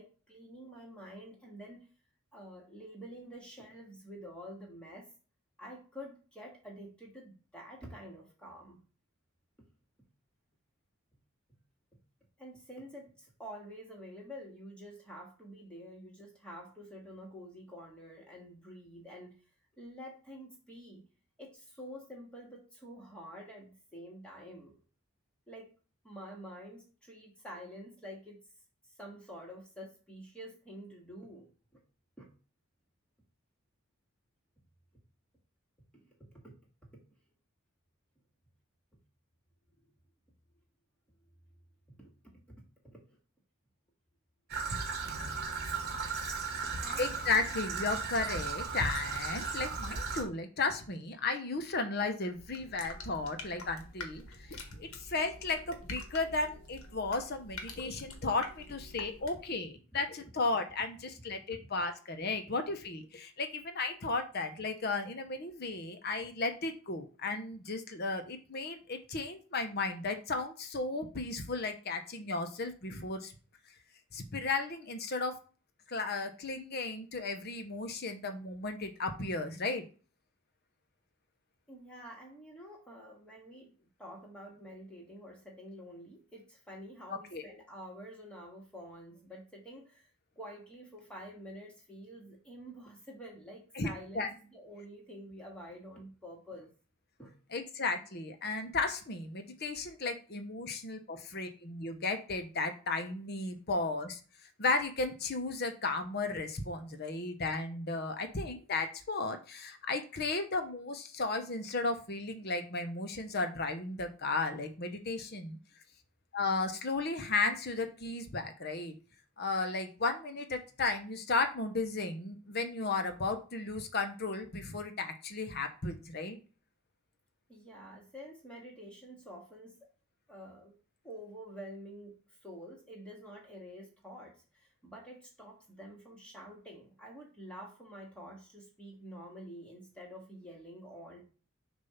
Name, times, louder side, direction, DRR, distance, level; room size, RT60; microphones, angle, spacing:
voice 1, 0.0-1.8 2.3-5.1 5.6-8.8 12.4-19.4 19.8-21.0 21.4-24.8 25.5-25.7 26.0-28.4 29.0-31.5 32.2-32.3 35.9-36.5 42.0-42.1 42.5-43.2 46.8-47.2 61.6-61.7 81.7-90.1 90.4-96.7 97.2-97.3 127.5-129.8 130.3-130.8 131.0-141.2, equal, 5° left, -2 dB, 1.7 m, -48 dB
Traffic noise roadway noise / Trickle dribble, 44.5-50.2, right 4 dB, 50° right, 1.2 m, -36 dB
voice 2, 47.0-73.3 74.1-75.4 75.9-79.8 87.3-87.4 93.7-93.9 94.1-94.3 97.5-104.2 104.6-115.6 116.3-118.9 119.4-126.4, left 3 dB, 50° left, 7 dB, 0.9 m, -34 dB
sound 1, 52.3-59.6, left 2 dB, 80° left, 1.2 m, -47 dB
6.6 x 2.7 x 5.6 m, 0.37 s
head